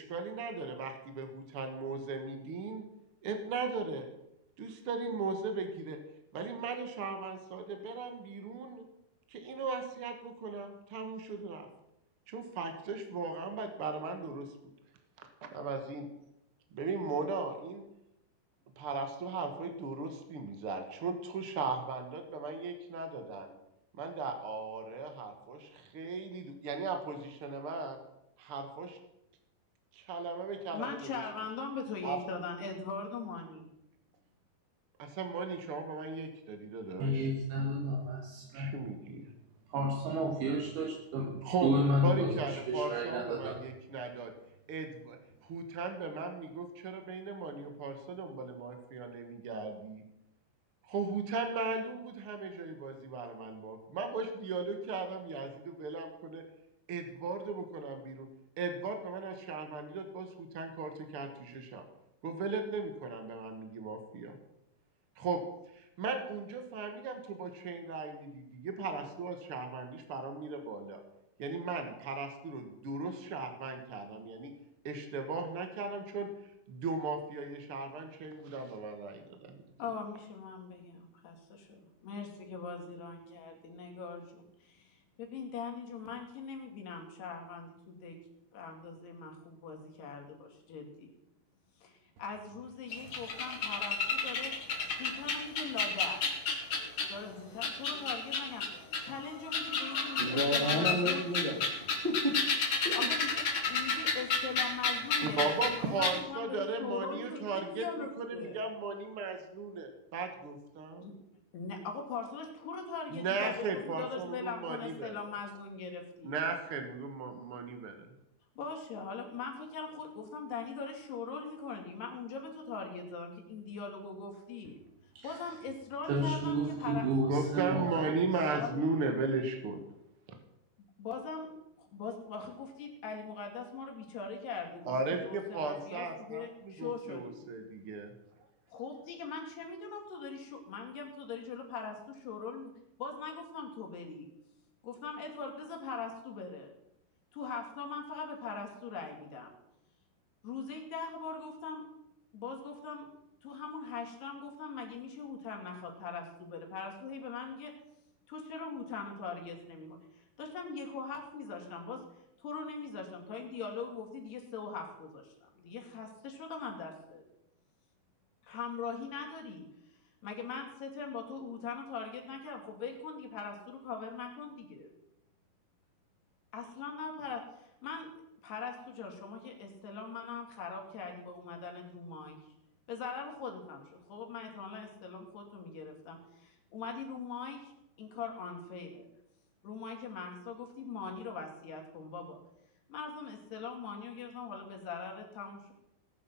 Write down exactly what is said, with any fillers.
اشکالی نداره وقتی به هوتن موزه میدین، اب نداره، دوست دارین موزه بگیره، ولی من شهروندساده برم بیرون که اینو وصیت بکنم، تموم شد رفت. چون فکتش واقعا باید برای من درست بود. هم از این ببین مونا، این پرستو حرفای درستی میزد، چون تو شهروندات به من یک ندادن. من در آره حرفاش خیلی دو... یعنی اپوزیشن من حرفاش کلمه به کلمه. من شهروندان به تو یک دادن، ادوارد و مانی. اصلا مانی شما به من یک دادی داده؟ من یک ندادم اصلا. چی میگی؟ پارسا مافیاش داشت. خب باری کرده پارسا به من یک نداد. ادوارد هوتن به من میگفت چرا بین مانی و پارسا دنبال مافیا نمیگردی؟ خب هوتن معلوم بود همه جای بازی برای من با من باش دیالوگ کردم یزید رو ولم کنه، ادوارد رو بکنم بیرون. ادوارد به من از شهروندی داد، باز هوتن کارتو کرد تو ششم، گفت ولت نمی کنم به من میگی مافیا. خب من اونجا فهمیدم تو با چین رای میدی دیگه، پرستو از شهروندیش برام میره بالا. یعنی من پرستو رو درست شهروند کردم، یعنی اشتباه نکردم، چون دو مافیای شهروند چین بودن به من رای دادن. آقا میشه من بگم خسته شدم، مرسی که بازی ران کردی نگار جون. ببین دنی جون، من که نمیبینم شهروند تو دک به اندازه من خوب بازی کرده باشه جدی. از روز یک گفتم پرستو داره هوتن رو میده لادر، داره هوتن تو رو تارگت نگم چلنج رو میده بگیم بابا پارسا داره مانی رو تارگت میکنه، میگم مانی مظنونه. بعد گفتم نه آقا پارسا داشت تو رو تارگت نه خیلی پارسا مانی بره، مظنون گرفتی. نه خیلی میگم مانی بره. باشه حالا من فکر کردم خود گفتم دنی داره شورول میکنه دیگه، من اونجا به تو تارگت زدم که این دیالوگو گفتی، بازم اصرار کردم که پرستو گفتم مانی مظنونه ولش کن. بازم باز آخه گفتید علی مقدس ما رو بیچاره کرده. آره دیگه پارسا شو شد دیگه. خب دیگه من چه میدونم تو داری شو... من میگم تو داری جلو پرستو شورول، باز نگفتم تو بری، گفتم ادوارد بذار پرستو بره. تو هفته من فقط به پرستو رای میدم. روزه ده بار گفتم، باز گفتم تو همون هشت هم گفتم مگه میشه هوتن نخواد پرستو بره. پرستو هی به من میگه تو چرا هوتن رو تارگت نمی‌کنی؟ داشتم یک و هفت میذاشتم، باز تو رو نمیذاشتم تا این دیالوگ گفتی دیگه سه و هفت گذاشتم. دیگه خسته شدم از دسته. همراهی نداری. مگه من سه ترم با تو هوتن رو تارگت نکردم؟ خب ول کن دیگه، پرستو رو کاور نکن دیگه. اصلا نه پرست. من پرستو جان شما که اصطلاح منم خراب کردی با اومدن رو مایک، به ضرر خودتم شد. خب من احتمالاً اصطلاح خودتو میگرفتم. اومدی رو مایک، این کار آنفیره. رو مایک مهسا گفتی مانی رو وصیت کن بابا. من رفتم اصطلاح مانی رو گرفتم، حالا به ضرر تموم شد.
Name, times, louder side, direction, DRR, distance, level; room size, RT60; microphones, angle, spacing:
voice 1, 0.0-2.9 3.2-4.1 4.6-6.0 6.3-8.8 9.3-11.7 12.3-14.5 15.2-16.1 16.7-17.8 18.8-23.5 23.9-28.0 28.4-29.0 29.9-31.1 32.0-32.2 35.0-37.3 38.5-39.3 41.4-41.7 42.0-44.3 44.7-45.2 45.4-50.0 50.8-56.4 56.9-58.3 58.6-61.8 62.2-64.4 65.2-65.4 65.7-71.0 71.4-74.5 74.8-76.3 76.7-79.6 105.2-111.1 113.1-115.2 116.2-118.1 127.3-129.8 130.3-130.4 134.8-138.1, right 4 dB, 55° right, 6 dB, 1.6 m, -37 dB
voice 2, 30.7-33.7 79.8-88.2 88.5-91.1 91.8-94.5 94.9-96.2 97.1-101.3 102.9-108.6 111.0-111.2 111.5-116.4 118.6-124.8 125.2-127.1 128.5-128.8 131.0-131.5 131.8-137.4 138.7-142.7 143.0-144.3 144.8-146.7 147.3-149.5 150.4-151.9 152.3-153.1 153.4-157.7 158.3-162.0 162.4-167.2 168.4-169.7 170.2-174.9 176.5-178.1 178.4-182.4 182.9-187.7 188.0-189.1 189.6-192.4 192.9-195.7, left 5 dB, 85° left, 1 dB, 4.6 m, -41 dB
voice 3, 37.0-38.7 39.7-43.6 125.2-125.3 126.1-128.2, equal, 75° right, 2 dB, 3.4 m, -32 dB
sound 1, 92.9-97.2 97.6-99.0 99.4-105.7 106.0-106.2, left 4 dB, 50° left, 3.3 m, -31 dB
voice 4, 100.2-102.3 102.8-103.1, equal, 20° right, -1 dB, 1.4 m, -32 dB
18.0 x 10.0 x 5.9 m, 0.83 s
omnidirectional pair, 4.6 m